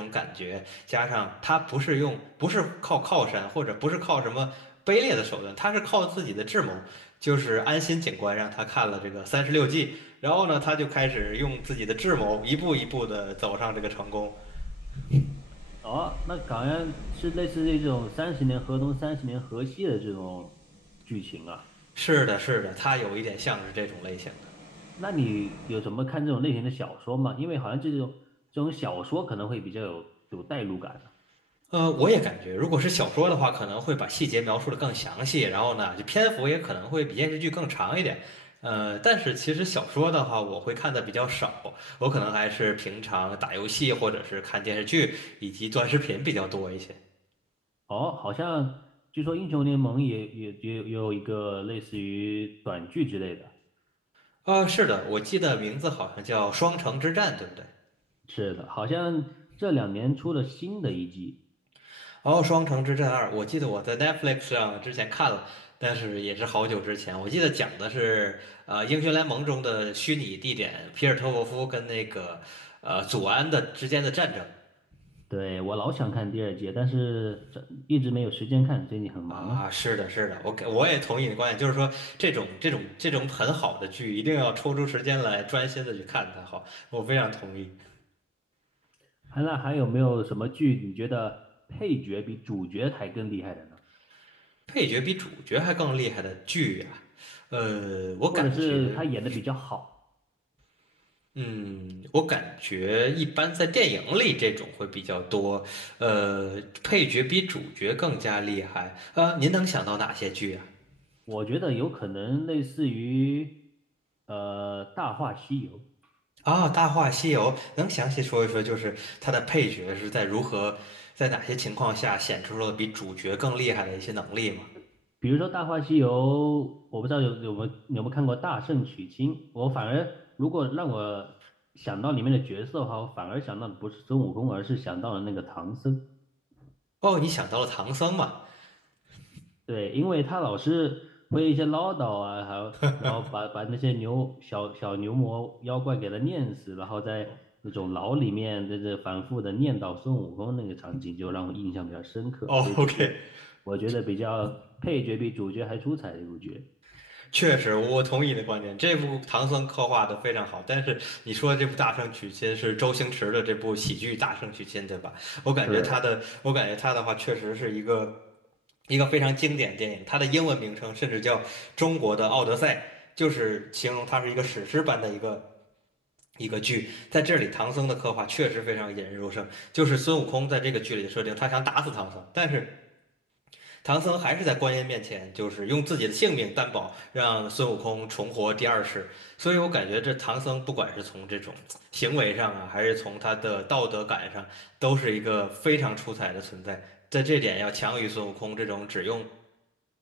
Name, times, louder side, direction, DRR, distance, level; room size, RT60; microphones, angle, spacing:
voice 1, 0.0-14.3 14.9-15.3 22.0-24.3 31.7-46.9 54.5-57.7 61.9-74.5 79.3-87.7 94.7-99.0 101.4-110.7 116.4-124.7 137.0-138.7 139.1-139.2 142.8-143.1 152.5-153.1 156.9-168.1 168.9-175.4 176.4-182.6 183.6-191.6 191.9-199.2, right 1 dB, 30° right, 6 dB, 0.8 m, -27 dB
sound 1, 11.0-25.8, left 1 dB, 50° right, 4.7 m, -42 dB
voice 2, 15.8-20.5 21.1-21.6 25.0-28.1 28.5-30.1 30.3-31.0 47.9-48.7 49.1-53.5 58.3-59.3 59.6-61.3 75.3-79.6 89.3-91.3 91.7-93.8 98.3-99.9 111.3-113.5 114.3-115.8 125.2-130.1 130.4-131.3 131.8-136.0 139.7-142.7 143.1-147.3 147.6-153.1 153.7-156.6 165.6-166.0, equal, 5° right, 5 dB, 0.3 m, -29 dB
24.5 x 9.2 x 2.6 m, 0.90 s
head